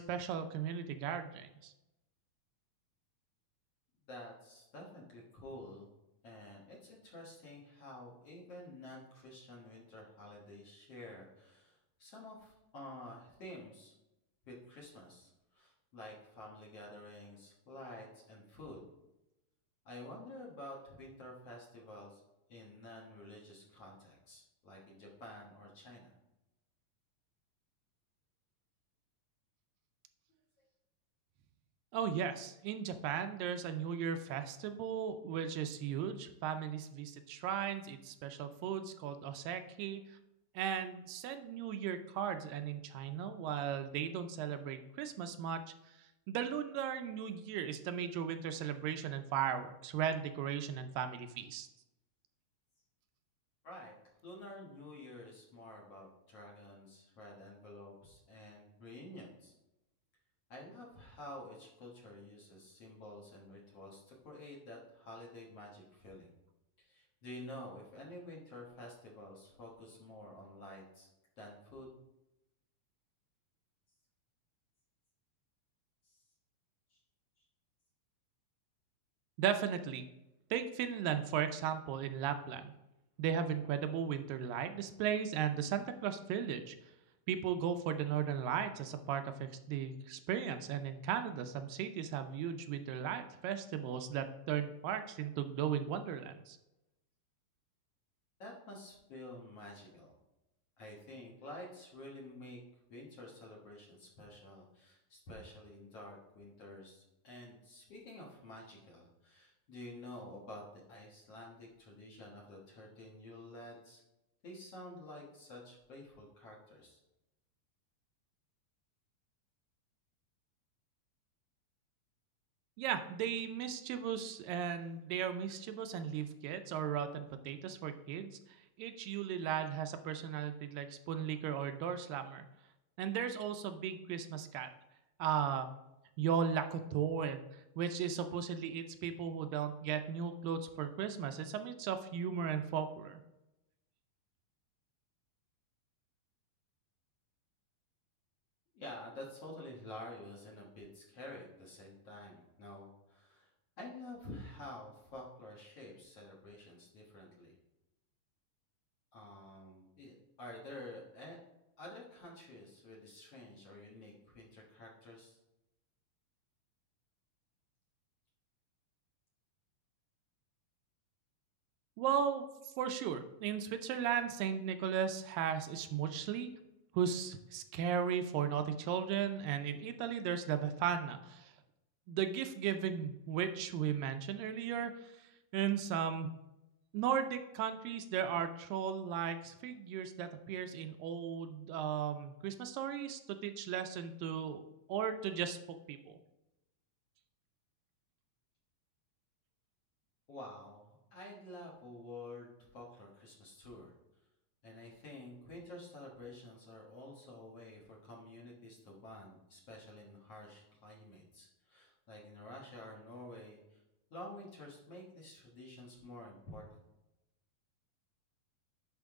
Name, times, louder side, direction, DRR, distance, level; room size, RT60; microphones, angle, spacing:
voice 1, 0.0-1.7 31.9-40.0 40.6-45.6 46.3-51.7 79.4-80.0 80.5-82.7 83.2-86.8 87.3-96.6 122.8-128.4 128.8-132.4 133.0-134.7 135.2-135.7 136.2-143.2 172.0-172.5 172.8-176.5 176.9-181.5 182.1-186.3 186.9-194.6 194.9-196.2, right 8 dB, 85° right, 8 dB, 2.3 m, -36 dB
voice 2, 4.1-5.9 6.2-13.9 14.5-18.9 19.9-22.2 22.5-26.2 30.3-30.4 53.6-53.9 54.2-59.5 60.5-66.3 66.8-71.1 71.4-72.0 76.1-76.2 76.9-77.0 98.4-100.1 100.8-102.6 102.9-114.0 114.4-117.0 148.7-153.5 153.8-157.5 159.1-161.4 161.8-165.4 200.3-203.9 204.6-213.8 214.1-216.8, left 1 dB, 55° left, -3 dB, 2.0 m, -50 dB
10.5 x 4.6 x 3.6 m, 0.91 s
omnidirectional pair, 4.0 m